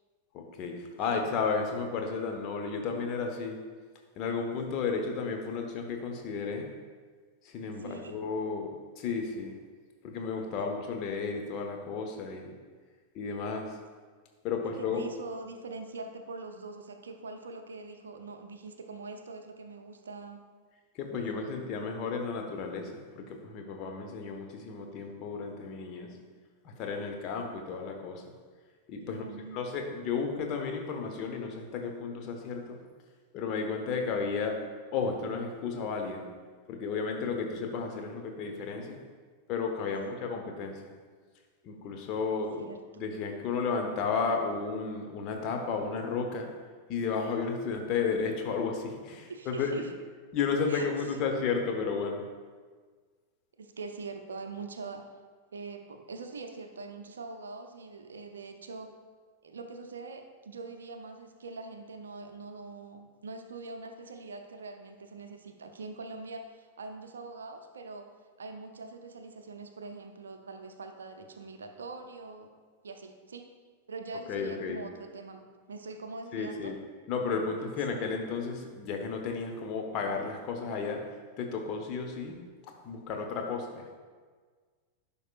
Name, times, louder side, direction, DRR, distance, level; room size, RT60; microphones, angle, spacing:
voice 1, 0.3-3.6 4.2-6.7 7.4-8.7 9.0-9.5 10.0-12.5 13.1-13.8 14.4-15.0 20.9-26.1 26.6-28.2 28.9-29.2 29.5-32.8 33.3-34.6 34.9-36.2 36.7-39.0 39.5-40.8 41.6-42.7 43.0-46.5 46.9-49.8 50.3-52.2 74.3-74.8 76.3-76.8 77.1-81.0 81.4-82.4 82.8-84.0, left 5 dB, 40° left, 3 dB, 0.9 m, -33 dB
voice 2, 7.8-8.2 10.6-10.7 14.6-20.4 21.2-21.4 29.1-29.6 39.9-40.1 42.3-43.1 49.3-49.9 50.7-50.9 53.6-55.0 55.5-59.0 59.4-68.1 68.4-72.5 72.8-73.5 73.9-76.8 77.5-77.6, right 3 dB, 70° right, 6 dB, 0.5 m, -43 dB
11.0 x 5.3 x 2.5 m, 1.5 s
figure-of-eight pair, 90°, 0 cm